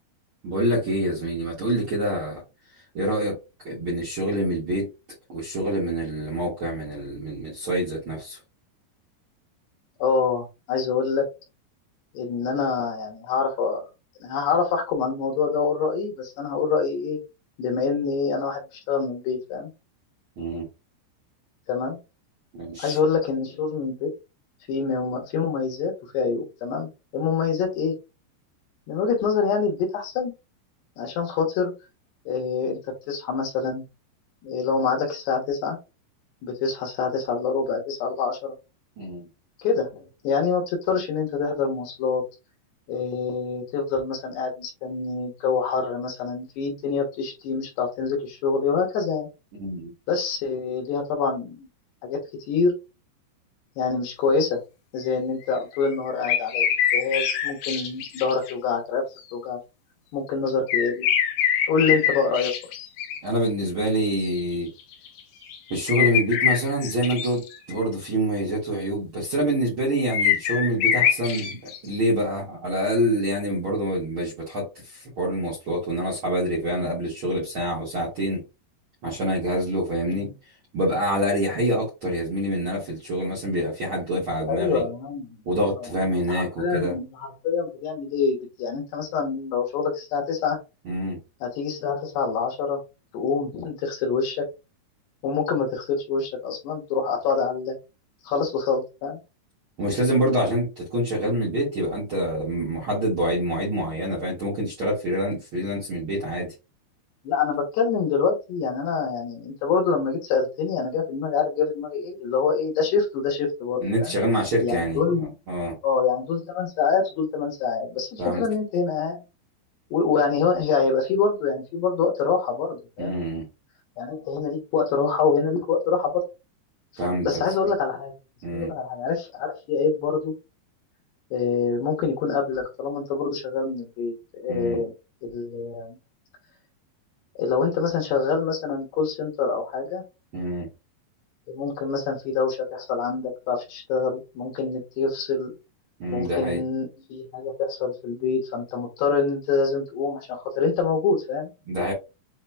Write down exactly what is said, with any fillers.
بقول لك ايه يا زميلي، ما تقول لي كده. ايه رأيك بين الشغل من البيت والشغل من الموقع، من ال... من من السايت ذات نفسه؟ اه عايز اقول لك ان انا يعني هعرف يعني هعرف احكم على الموضوع ده واقول رايي، بس انا هقول رايي ايه بما اني انا واحد بشتغل من البيت، فاهم؟ مم. تمام. عايز ماشي. اقول لك ان الشغل من البيت فيه مم- فيه مميزات وفيه عيوب. تمام، المميزات ايه؟ من وجهة نظري يعني البيت احسن، عشان خاطر إيه، انت بتصحى مثلا، إيه، لو ميعادك الساعة تسعة بتصحى الساعة تسعة إلا ربع، تسعة إلا عشرة مم. كده. يعني ما بتضطرش إن أنت تحضر مواصلات، إيه، تفضل مثلا قاعد مستني، الجو حر مثلا، في الدنيا بتشتي مش هتعرف تنزل الشغل وهكذا يعني. مم. بس إيه، ليها طبعا حاجات كتير يعني مش كويسة، زي إن أنت طول النهار قاعد على الجهاز، ممكن ظهرك يوجعك، رقبتك توجعك، ممكن نظرك يقل. قول لي أنت بقى رأيك برضه. انا بالنسبة لي الشغل من البيت مثلا زي ما انت قلت برضه فيه مميزات وعيوب، بس انا بالنسبة لي يعني الشغل من البيت احسن. ليه بقى؟ على الاقل يعني برضه مش بتحط في حوار المواصلات، وان انا اصحى بدري فعلا قبل الشغل بساعة او ساعتين عشان اجهز له، فاهمني؟ ببقى على اريحيه اكتر يا زميلي من ان انا في الشغل مثلا بيبقى في حد واقف على ايوه دماغي يا عم. وضغط، انت فاهم، انت هناك حرفيا وكده. انت حرفيا بتعمل ايه؟ بت... يعني انت مثلا لو شغلك الساعه تسعة، امم. هتيجي الساعه تسعة ل عشرة، تقوم تغسل وشك، وممكن ما تغسلش وشك اصلا، تروح هتقعد على اللاب، خلص وصلت، فاهم؟ ومش لازم برضه عشان انت تكون شغال من البيت يبقى انت محدد مواعيد مواعيد معينه، فانت ممكن تشتغل فريلانس فريلانس من البيت عادي. لا انا بتكلم دلوقتي، يعني انا يعني انت برضه لما جيت سالتني، انا جاي في دماغي، عارف جاي في دماغي ايه؟ اللي هو ايه، ده شيفت وده شيفت برضه، ان انت فاهم؟ شغال مع شركه يعني يعني. دول، اه. اه يعني دول ثمان ساعات ودول ثمان ساعات، بس الفكره ان فهمت. انت هنا قاعد، و- ويعني هو هي- هيبقى في برضه، يعني في برضه وقت راحه برضه، فاهم؟ امم. يعني انت هنا ليك وقت راحه وهنا ليك وقت راحه برضه. فهمت بس عايز اقول لك قصدك. على حاجه، بس عايز اقول لك امم. على حاجه، عارف عارف في عيب برضه، آه، ممكن يكون قبلك طالما انت برضه شغال من البيت. امم. آه، ال- لو انت مثلا شغال مثلا كول سنتر او حاجه، امم. ممكن مثلا في دوشه تحصل عندك، ما تعرفش تشتغل، ممكن النت يفصل، أمم، ده ممكن حقيقي. في حاجه تحصل في البيت، فانت مضطر ان انت لازم تقوم عشان خاطر انت موجود، فاهم؟ ده حقيقي.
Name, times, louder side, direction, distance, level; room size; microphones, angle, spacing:
voice 1, 0.4-2.4 2.9-3.4 3.6-4.9 5.3-8.4 20.4-20.7 22.5-23.0 39.0-39.2 49.6-49.9 63.2-64.7 65.7-78.4 79.0-80.3 80.7-84.8 85.4-86.9 90.8-91.2 99.8-106.5 113.8-115.0 115.5-115.8 118.2-118.4 123.0-123.5 127.0-127.4 128.4-128.7 134.5-134.8 140.3-140.7 146.0-146.6 151.6-151.9, equal, 75° right, 1.2 m, -26 dB
voice 2, 10.0-11.3 12.1-13.8 14.2-17.2 17.6-19.7 21.7-22.0 22.8-24.1 24.7-27.9 28.9-30.3 31.0-31.7 32.3-32.8 33.1-33.8 34.4-35.8 36.4-38.6 39.6-42.2 42.9-49.3 50.1-51.7 52.0-52.2 52.5-52.7 53.8-54.6 54.9-59.0 59.3-59.6 60.1-61.1 61.7-62.5 80.1-80.3 84.5-85.4 85.8-90.6 91.4-92.8 93.1-94.4 95.2-97.8 98.2-99.2 107.2-114.2 114.6-115.3 115.8-119.3 119.9-123.1 124.0-126.2 127.2-128.2 128.5-130.3 131.3-134.9 135.2-136.0 137.4-140.0 141.5-145.5 146.1-151.5, left 5 dB, 70° left, 3.1 m, -26 dB
sound 1, 55.7-55.9 56.2-58.5 59.2-59.3 60.7-63.2 64.3-64.4 64.8-65.2 65.5-67.8 70.1-71.9, left 9 dB, 85° left, 2.0 m, -24 dB
7.6 x 2.9 x 2.2 m
omnidirectional pair, 5.4 m